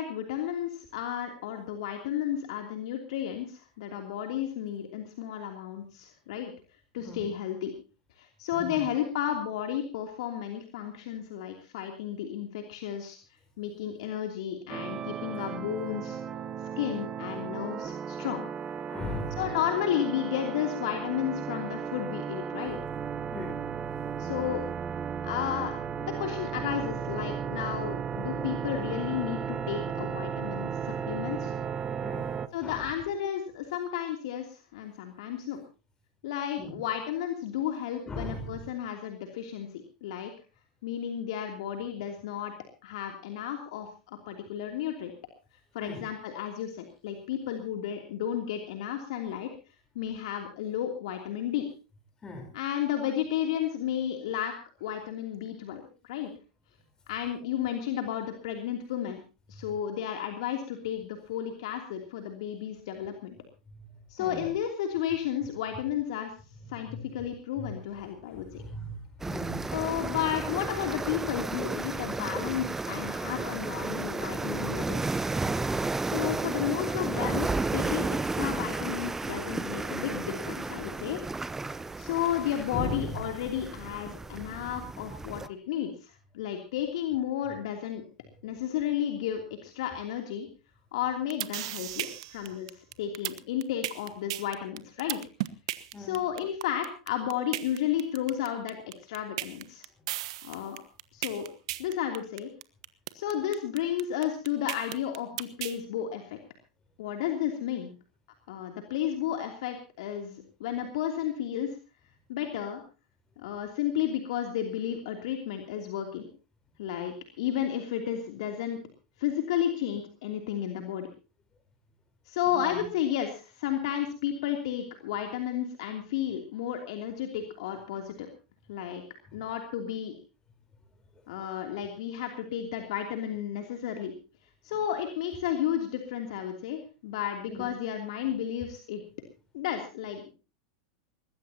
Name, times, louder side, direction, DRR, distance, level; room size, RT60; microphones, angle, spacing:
voice 1, 0.0-6.5 6.9-7.7 8.2-13.2 13.6-16.2 16.8-18.5 19.4-22.8 24.2-24.6 25.2-31.6 32.5-35.6 36.2-40.3 40.8-42.5 42.8-45.1 45.7-49.5 49.9-51.7 52.5-54.5 54.8-56.3 57.1-59.2 59.5-63.3 64.1-66.3 66.7-66.9 67.1-68.6 69.7-75.2 76.0-81.2 81.7-88.0 88.4-90.5 90.9-95.5 96.0-98.8 99.0-99.8 100.4-100.8 101.1-101.5 101.8-102.5 103.1-106.4 107.0-107.9 108.5-111.8 112.3-112.8 113.4-116.2 116.8-118.8 119.2-121.1 122.3-128.3 128.7-129.0 129.3-130.1 131.3-134.1 134.6-139.0 139.5-140.3, left 10 dB, 70° left, 4 dB, 3.0 m, -32 dB
sound 1, 14.7-32.5, right 7 dB, 30° right, 1.2 m, -35 dB
voice 2, 18.9-19.4 23.3-23.6 32.0-32.8 36.6-36.7 38.1-38.6 45.8-46.1 52.2-52.5 64.2-64.5 66.9-67.0 67.6-67.7 68.6-69.0 69.2-69.7 79.9-80.0 82.7-83.1 95.9-96.2 122.5-122.9 137.5-137.7, left 1 dB, 20° left, 5 dB, 4.0 m, -38 dB
sound 2, 69.2-85.5, right 3 dB, 10° right, 0.9 m, -33 dB
sound 3, 91.1-105.8, right 16 dB, 65° right, 1.3 m, -35 dB
21.0 x 20.0 x 2.9 m, 0.34 s
hypercardioid pair, 100°, 3 cm